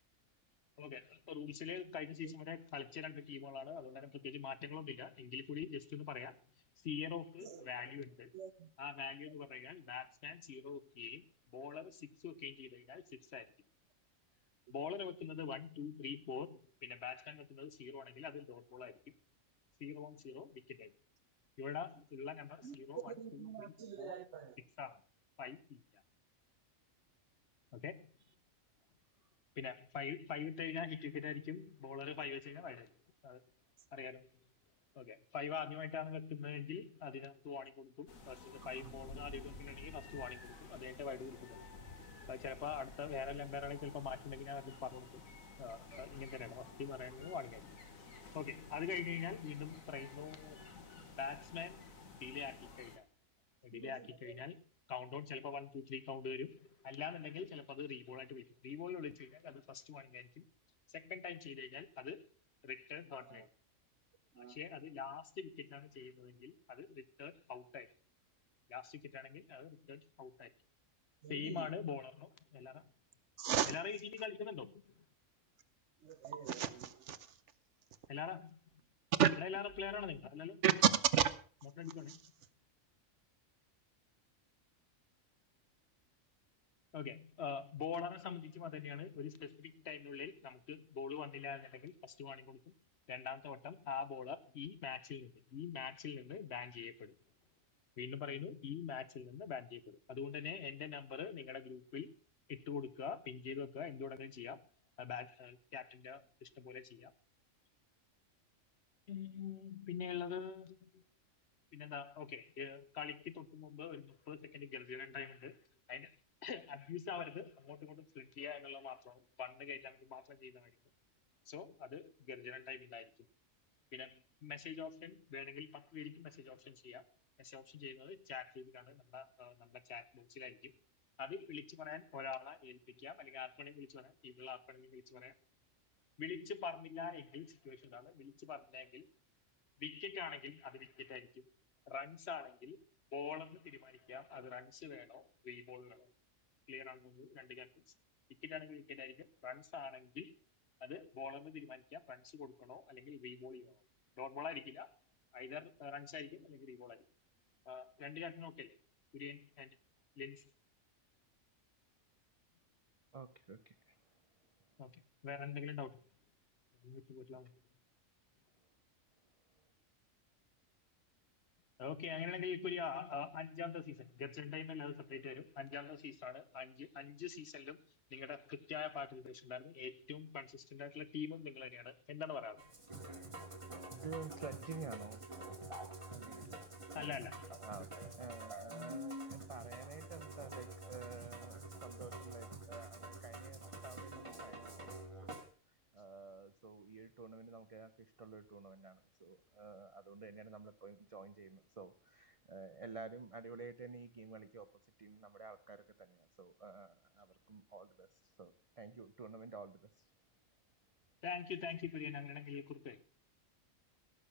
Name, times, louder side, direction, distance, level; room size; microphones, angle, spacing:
voice 1, 0.8-6.4 6.8-8.3 8.8-11.3 11.5-13.0 13.3-13.5 14.7-19.0 19.8-20.9 21.6-24.2 24.8-25.0 25.4-26.0 27.8-28.0 29.6-32.9 33.2-33.4 33.9-34.3 34.9-41.6 42.3-45.2 45.6-47.7 48.3-50.6 51.2-51.8 52.2-53.1 53.6-54.6 54.9-60.4 60.9-62.3 62.6-63.5 64.4-67.9 68.7-70.5 71.3-72.8 73.6-74.9 78.1-78.6 79.4-80.6 81.6-82.2 86.9-92.6 93.1-97.1 98.0-102.1 102.5-104.6 105.0-107.1 109.1-111.0 111.7-115.6 115.9-116.2 116.4-120.7 121.5-123.1 123.9-127.0 127.4-130.7 131.2-135.3 136.2-139.1 139.8-141.4 141.9-142.8 143.1-146.1 146.7-147.7 148.4-150.3 150.8-153.8 154.2-154.9 155.3-157.0 157.7-158.8 159.1-159.8 160.2-160.5 164.8-166.0 166.8-167.5 171.8-177.8 178.1-182.7 186.9-187.4 211.2-213.1, left 7 dB, 60° left, 0.9 m, -45 dB
voice 2, 8.3-8.7 22.6-22.7 23.1-24.6 53.7-53.9 64.4-64.5 71.2-71.6 73.4-73.7 76.0-77.2 79.2-79.3 80.6-80.7 81.1-81.3, right 9 dB, 65° right, 1.1 m, -35 dB
sound 1, 38.1-53.0, left 3 dB, 85° left, 1.8 m, -53 dB
voice 3, 163.1-164.0 183.9-185.2 186.1-186.5 186.9-187.4 187.6-187.9 188.2-195.4 195.9-204.7 205.0-210.1, right 4 dB, 40° right, 0.5 m, -51 dB
Musical instrument, 182.6-195.5, right 1 dB, 25° right, 2.0 m, -48 dB
16.5 x 6.7 x 5.6 m
omnidirectional pair, 1.4 m